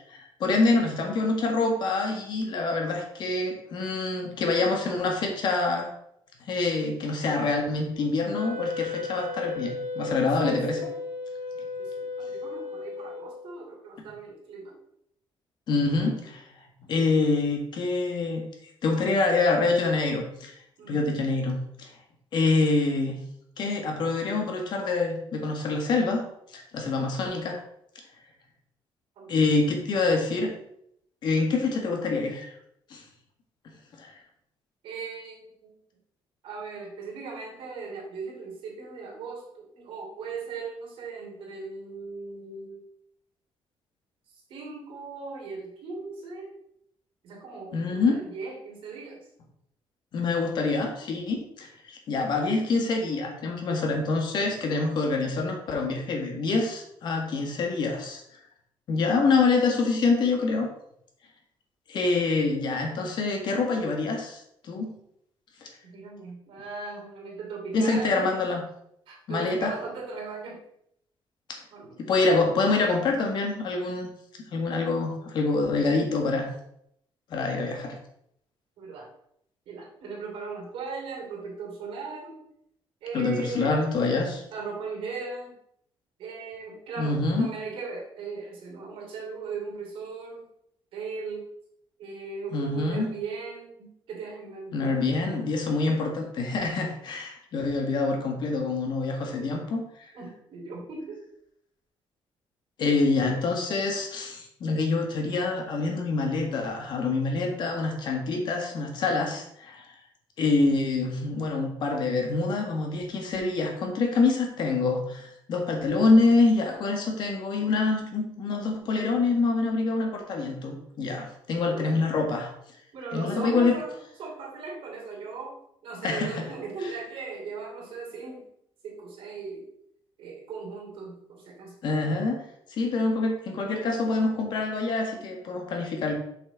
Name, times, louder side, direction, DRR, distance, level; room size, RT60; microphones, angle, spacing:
voice 1, 0.1-5.9 6.5-10.8 15.7-16.4 16.9-18.4 18.8-20.5 20.9-21.9 22.3-23.2 23.6-26.2 26.5-27.6 29.3-30.5 31.2-32.5 32.9-33.0 34.0-34.1 47.7-48.2 50.1-51.7 52.1-58.2 58.9-60.7 61.9-64.9 65.6-65.7 67.7-68.6 69.3-69.7 72.0-74.1 74.5-76.5 77.3-78.0 83.1-84.4 87.0-87.5 92.5-93.1 94.7-100.1 102.8-109.8 110.4-122.5 123.1-123.8 126.0-126.4 131.8-132.4 132.8-136.1, left 3 dB, 55° left, 3 dB, 1.5 m, -26 dB
Wind instrument woodwind instrument, 8.3-13.5, left 3 dB, 75° left, 3.3 m, -35 dB
voice 2, 10.4-10.9 11.8-14.7 20.8-21.1 29.2-29.4 34.8-35.7 36.4-42.8 44.5-46.5 47.2-49.3 61.9-62.4 65.8-68.2 69.1-70.6 71.7-72.0 78.8-79.1 79.7-82.4 83.0-83.8 84.5-85.5 86.2-90.5 90.9-91.5 92.0-95.0 100.1-101.2 121.6-121.9 122.9-128.5 128.8-129.6 130.2-131.8, right 4 dB, 75° right, -1 dB, 2.8 m, -38 dB
6.9 x 5.9 x 4.0 m, 0.73 s
cardioid pair, 175°, 9 cm